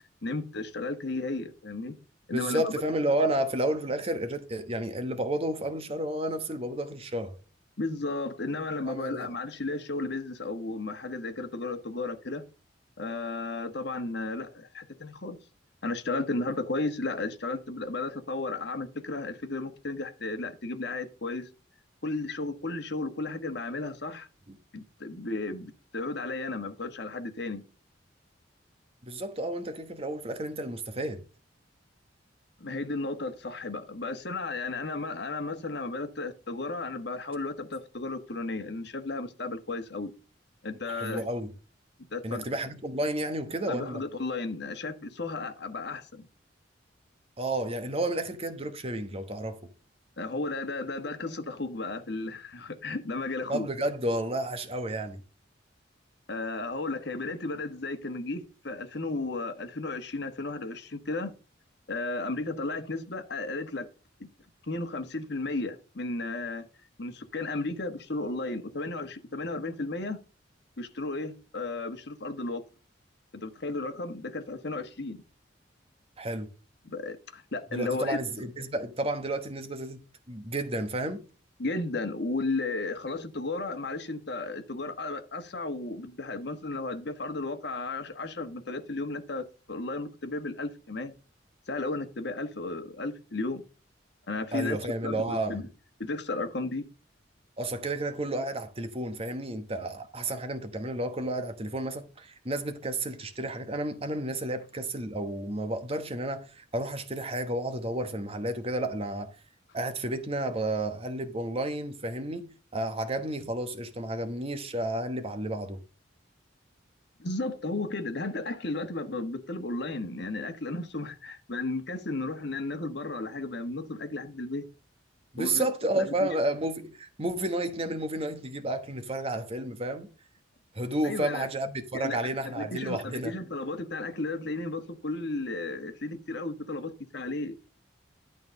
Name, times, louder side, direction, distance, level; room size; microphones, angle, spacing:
voice 1, 0.2-2.0 2.3-2.7 7.8-12.4 13.0-15.4 15.8-21.5 22.0-24.3 24.7-27.6 32.6-40.1 40.6-41.2 42.1-42.4 43.7-46.2 50.2-53.7 56.3-61.3 61.9-63.9 64.2-64.3 64.6-66.7 67.0-70.2 70.8-72.6 73.3-75.2 76.8-78.5 81.6-91.1 91.7-93.6 94.3-94.8 95.0-95.6 96.0-96.9 117.2-124.6 125.4-125.7 125.9-126.3 131.0-131.5 131.9-132.2 132.4-137.5, left 2 dB, 60° left, 1.3 m, -34 dB
voice 2, 2.3-7.4 8.8-9.3 29.0-31.2 40.9-41.5 42.2-44.0 47.4-49.6 53.5-55.2 76.2-76.5 77.7-81.3 94.5-95.7 97.6-109.3 109.7-115.8 125.3-130.1 130.7-133.3, right 1 dB, 30° right, 1.2 m, -31 dB
11.5 x 4.0 x 6.3 m
head